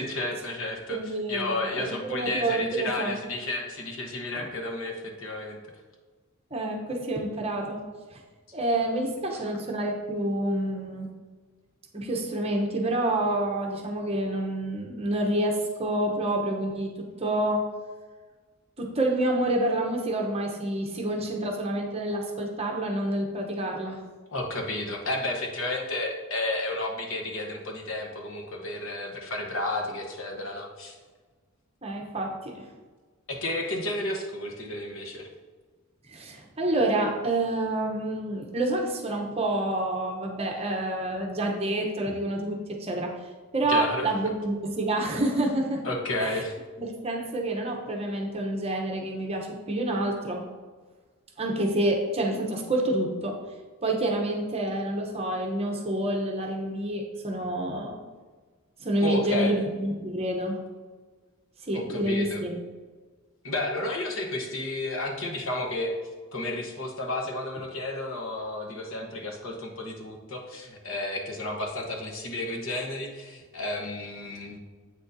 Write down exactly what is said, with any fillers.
Certo, certo. Quindi Io, io so pugliese effettivamente originale, si esatto. dice, si dice simile anche da me effettivamente. Eh, così ho imparato. Eh, mi dispiace non suonare più, mh, più strumenti, però diciamo che non, non riesco proprio, quindi tutto, tutto il mio amore per la musica ormai si, si concentra solamente nell'ascoltarla e non nel praticarla. Ho capito. Eh beh, effettivamente è, è un hobby che richiede un po' di tempo comunque per, per fare pratiche, eccetera, no? Eh, infatti. E che, che genere ascolti te invece? Allora, ehm, lo so che suona un po', vabbè, eh, già detto, lo dicono tutti, eccetera, però Chiaro? la buona musica, Ok. nel senso che non ho propriamente un genere che mi piace più di un altro, anche se, cioè nel senso ascolto tutto, poi chiaramente, non lo so, il neo soul, l'R and B sono, sono i miei Ok, generi preferiti, credo. ho Sì, direi di capito. sì. Bello, no? Io sai questi, anch'io diciamo che come risposta base quando me lo chiedono dico sempre che ascolto un po' di tutto, eh, che sono abbastanza flessibile con i generi. Ehm,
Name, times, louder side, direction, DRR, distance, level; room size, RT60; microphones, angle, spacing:
voice 1, 0.0-5.6 24.3-30.9 33.3-35.3 43.7-44.1 45.8-46.6 59.0-59.5 61.7-62.4 63.4-66.0 66.3-74.6, left 2 dB, 65° left, 2 dB, 1.1 m, -32 dB
voice 2, 0.9-3.1 6.5-7.8 8.1-8.2 8.5-11.1 11.9-17.7 18.8-24.0 31.8-32.7 36.1-43.2 43.5-45.8 46.2-46.4 46.8-50.4 51.4-53.4 53.8-58.0 58.8-60.6 61.6-62.6, right 1 dB, 25° right, 1 dB, 0.9 m, -28 dB
8.1 x 6.6 x 2.7 m, 1.4 s
head